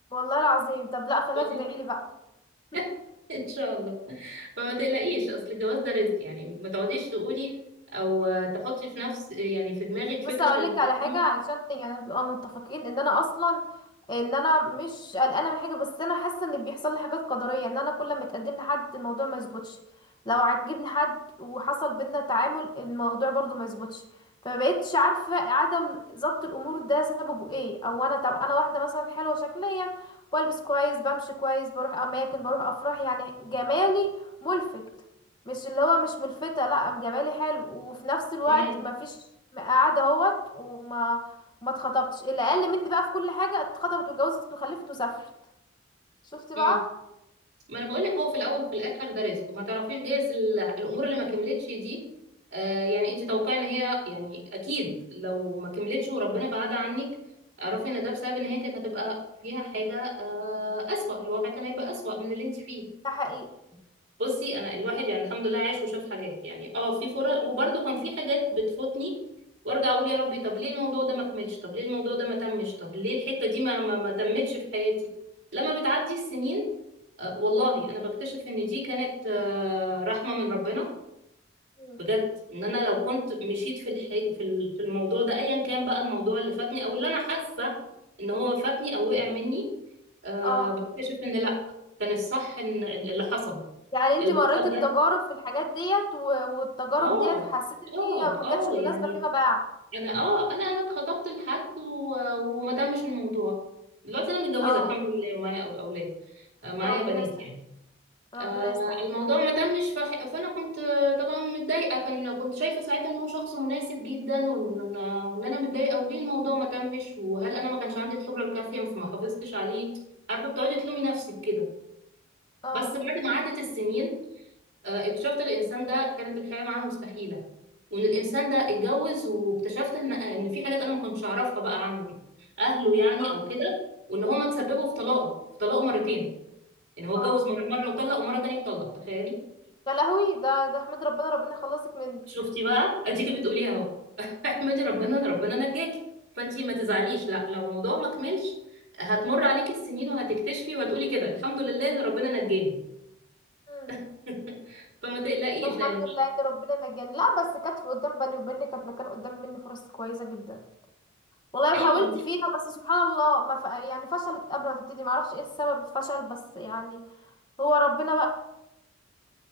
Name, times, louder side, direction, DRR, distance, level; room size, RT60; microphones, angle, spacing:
voice 1, 0.1-2.0 10.2-13.6 14.1-19.8 20.2-24.0 24.4-34.1 34.4-34.8 35.4-39.2 39.5-41.2 41.6-45.2 46.3-46.8 63.0-63.5 81.8-82.0 90.4-90.7 93.9-99.6 104.6-104.9 106.8-107.2 108.3-109.0 122.6-122.9 133.2-133.4 137.1-137.4 139.9-142.2 153.7-153.9 155.6-160.6 161.5-162.5 162.8-167.0 167.6-168.3, left 1 dB, 25° left, 1 dB, 1.8 m, -27 dB
voice 2, 3.3-7.5 7.9-10.8 11.0-11.2 38.5-38.8 46.5-46.7 47.7-52.0 52.5-57.1 57.6-59.2 59.4-62.8 64.2-69.1 69.6-75.0 75.5-76.6 77.2-80.9 82.0-82.2 82.5-87.7 88.2-89.6 90.2-91.5 92.0-93.6 94.2-94.8 97.0-97.4 97.9-99.1 99.9-103.5 104.0-106.1 106.6-107.5 108.4-119.9 120.3-121.6 122.7-124.1 124.8-127.4 127.9-132.2 132.6-133.7 134.1-135.3 135.6-136.2 137.0-139.3 142.3-143.9 144.2-145.9 146.4-148.5 149.0-152.7 153.9-154.4 154.7-156.0 161.7-162.1, left 1 dB, 75° right, -2 dB, 4.3 m, -29 dB
9.9 x 8.4 x 5.4 m, 0.85 s
head